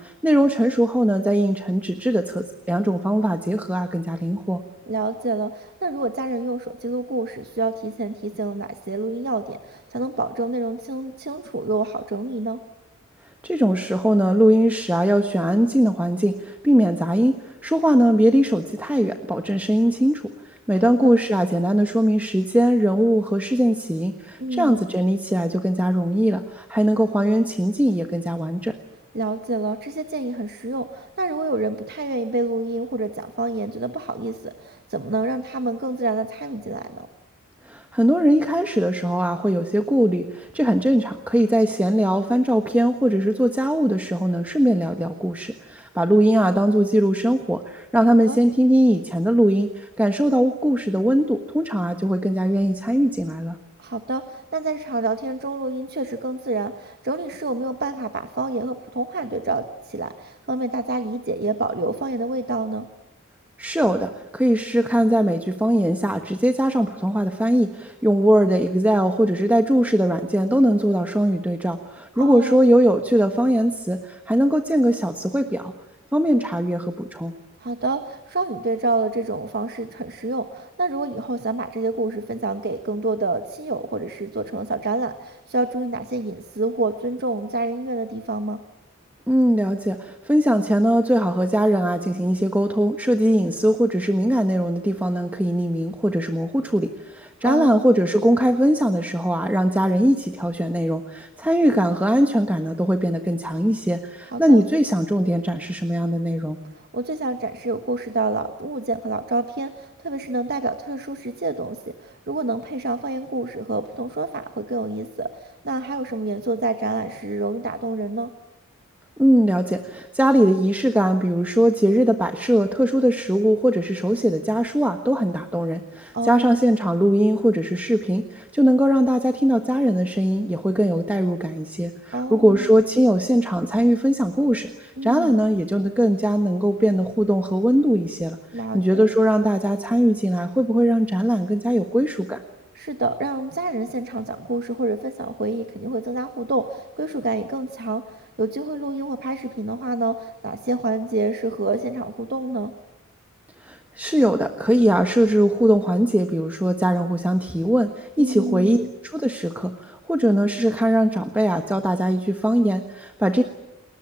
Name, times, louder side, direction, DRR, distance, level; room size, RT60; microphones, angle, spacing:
voice 1, 0.0-4.6 13.4-28.8 37.6-53.6 63.6-75.7 76.1-77.3 89.3-106.6 119.2-142.4 153.6-163.4, equal, 10° right, 6 dB, 1.4 m, -20 dB
voice 2, 4.9-12.6 20.7-20.9 24.4-24.8 29.1-37.1 48.2-48.4 53.8-62.9 72.2-72.6 77.6-88.6 97.4-97.9 104.3-104.6 106.7-118.3 126.1-126.5 132.1-132.7 135.0-135.4 138.5-139.0 142.7-152.7 158.2-158.9, right 2 dB, 50° right, 8 dB, 1.4 m, -27 dB
30.0 x 21.0 x 8.6 m, 1.0 s
head